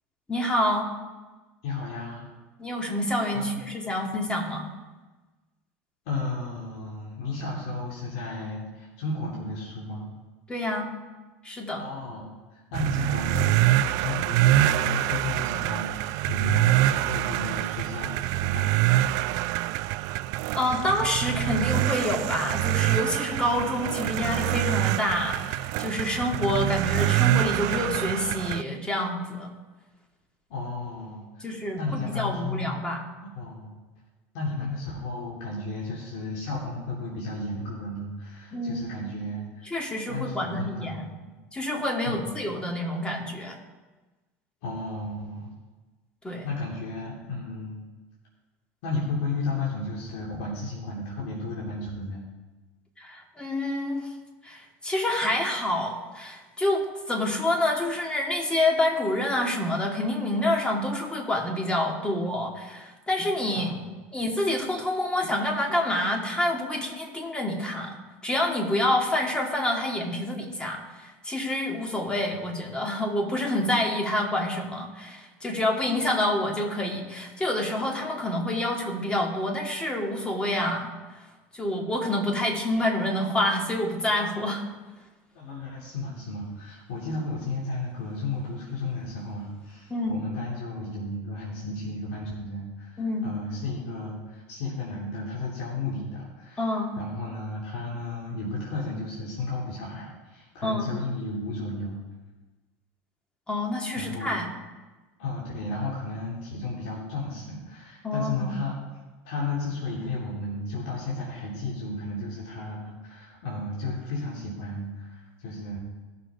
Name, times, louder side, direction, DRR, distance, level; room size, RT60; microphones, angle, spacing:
voice 1, 0.3-0.9 2.6-4.7 10.5-10.8 11.4-11.8 20.5-29.5 31.4-33.0 38.5-38.8 39.7-41.0 41.5-43.6 46.2-46.5 53.0-54.1 54.4-63.7 64.1-68.0 68.2-80.9 81.1-81.3 81.5-84.6 89.9-90.2 93.0-93.3 96.6-96.9 100.6-100.9 103.5-104.5 108.0-108.6, left 1 dB, 15° left, 0 dB, 2.5 m, -27 dB
voice 2, 1.6-2.3 3.3-3.6 6.0-10.1 11.8-18.9 23.5-23.6 26.5-26.8 30.5-32.7 33.2-33.7 34.3-39.7 40.1-41.4 42.0-42.4 44.6-45.5 46.4-47.8 48.8-52.2 63.5-63.9 85.3-102.0 103.9-104.4 105.2-108.7 109.2-115.8, left 2 dB, 75° left, -5 dB, 2.9 m, -33 dB
sound 1, 12.7-28.6, right 15 dB, 65° right, 0.4 m, -25 dB
17.5 x 6.9 x 3.8 m, 1.2 s
supercardioid pair, 105°, 7 cm